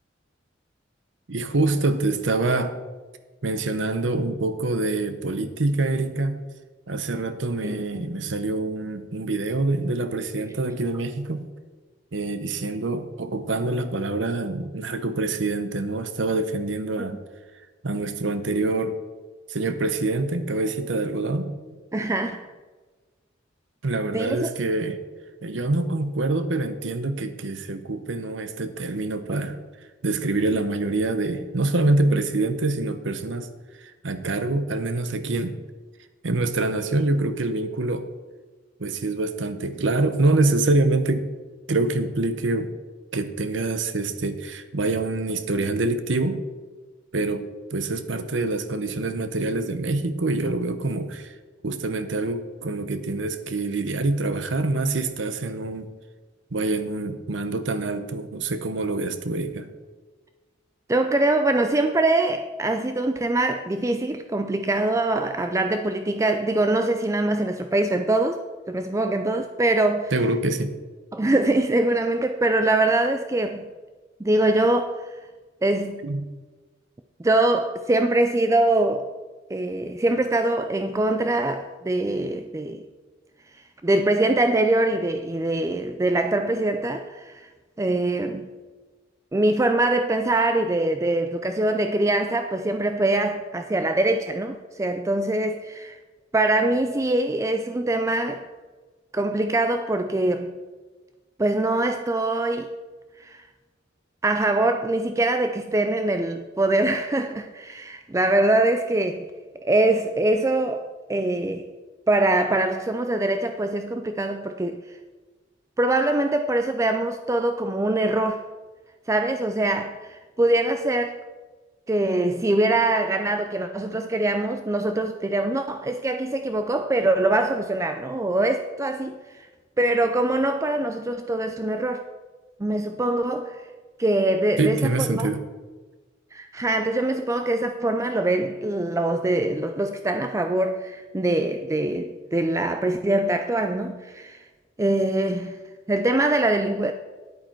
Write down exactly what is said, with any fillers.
Y justo te estaba mencionando un poco de política, Erika. Hace rato me, me salió un, un video de, de la presidenta de aquí de México eh, diciendo, ocupando la palabra narcopresidente, ¿no? Estaba defendiendo a, a nuestro anterior señor presidente, cabecita de algodón. Ajá. La Sí, verdad es que yo no concuerdo, pero entiendo que, que se ocupe, ¿no?, este término para describir a la mayoría de, no solamente presidentes, sino personas a cargo, al menos aquí en, en nuestra nación. Yo creo que el vínculo, pues sí es bastante claro. No necesariamente creo que implique que tengas, este, vaya un historial delictivo, pero pues es parte de las condiciones materiales de México y yo lo veo como justamente algo con lo que tienes que lidiar y trabajar, más si estás en un, vaya, en un mando tan alto. No sé cómo lo veas tú, Erika. yo creo, bueno, siempre ha sido un tema difícil, complicado a- hablar de política. Digo, no sé si nada más en nuestro país o en todos, yo me supongo que en todos, pero Seguro que sí. sí, seguramente. Pero la verdad es que, digo, yo, es, yo siempre he sido, eh, siempre he estado en contra de, de- del presidente anterior y de, y de, de la actual presidenta. Eh, Mi forma de pensar y de, de educación, de crianza, pues siempre fue a- hacia la derecha, ¿no? O sea, entonces, para mí sí es un tema complicado porque pues no estoy a favor ni siquiera de que estén en el poder. La verdad es que es eso, eh, para, para los que somos de derecha, pues es complicado porque probablemente por eso veamos todo como un error, ¿sabes? O sea, pudiera ser que si hubiera ganado que nosotros queríamos, nosotros diríamos, no, es que aquí se equivocó, pero lo va a solucionar, ¿no? O esto así. Pero como no, para nosotros todo es un error. Me supongo que de, de Sí, esa tiene forma, sentido. ajá, entonces yo me supongo que de esa forma lo ven los, de, los, los que están a favor de, de, de la presidenta actual, ¿no? Eh, el tema de la delincuencia.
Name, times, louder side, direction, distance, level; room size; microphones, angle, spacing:
voice 1, 1.3-2.8 3.4-6.4 6.9-11.5 12.1-17.1 17.8-19.0 19.5-21.5 23.8-25.0 25.4-29.6 30.0-33.5 34.0-35.6 36.2-38.1 38.8-41.3 41.7-42.7 43.1-46.4 47.1-47.5 47.7-51.3 51.6-55.9 56.5-59.7 70.1-70.7 76.0-76.3 134.6-135.4, right 2 dB, 75° right, 0.9 m, -25 dB
voice 2, 7.6-8.0 21.9-22.5 24.1-24.5 60.9-68.4 68.7-70.1 71.1-73.7 74.2-75.2 75.6-76.1 77.2-79.1 79.5-82.8 83.8-87.5 87.8-88.5 89.3-96.0 96.3-98.5 99.1-100.6 101.4-102.7 103.2-103.5 104.2-109.3 109.6-111.7 112.1-114.8 115.8-118.4 119.1-121.2 121.9-129.5 129.8-132.0 132.6-133.6 134.0-135.3 136.3-144.4 144.8-145.6 145.9-146.9, right 2 dB, 15° right, 0.4 m, -23 dB
10.5 x 8.7 x 4.5 m
head